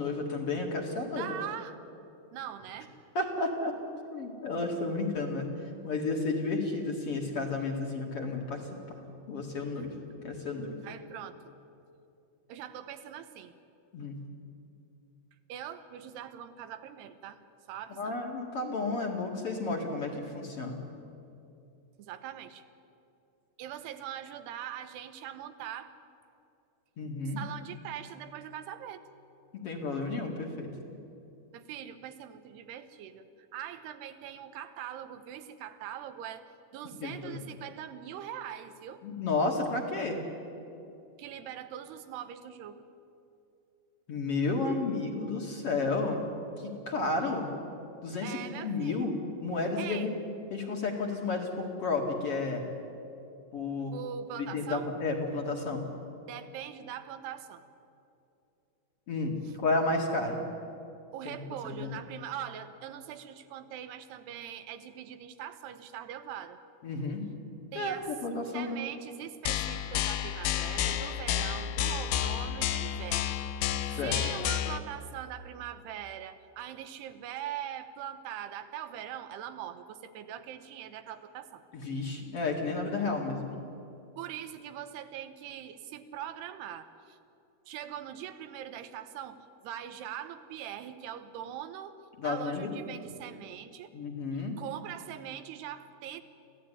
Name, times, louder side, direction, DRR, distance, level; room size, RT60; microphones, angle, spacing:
voice 1, 0.0-1.3 3.1-3.7 4.1-5.5 5.8-8.7 9.3-10.0 10.2-10.8 13.9-14.2 18.0-20.8 27.0-27.4 29.5-30.7 37.0-37.4 39.0-40.2 44.1-46.2 46.6-47.5 48.0-50.2 50.5-52.6 53.5-54.0 54.4-55.8 59.1-60.4 61.2-61.9 66.8-67.3 67.7-68.8 73.9-74.2 81.7-83.5 92.2-92.7 93.9-94.6, left 3 dB, 45° left, 1 dB, 2.6 m, -32 dB
voice 2, 1.2-1.8 2.3-2.9 10.8-11.5 12.5-13.5 15.5-17.4 17.7-18.2 22.0-22.7 23.6-25.9 27.2-29.0 31.5-39.0 41.2-42.8 48.2-49.1 49.8-50.1 53.9-54.9 56.3-57.6 59.5-59.6 61.1-66.6 67.7-68.1 68.5-73.4 73.7-81.6 84.2-87.2 87.7-93.9 94.6-96.2, right 10 dB, 90° right, 10 dB, 3.2 m, -42 dB
sound 1, 69.5-74.8, left 11 dB, 80° left, 2.7 m, -31 dB
25.0 x 16.0 x 10.0 m, 2.7 s
omnidirectional pair, 4.6 m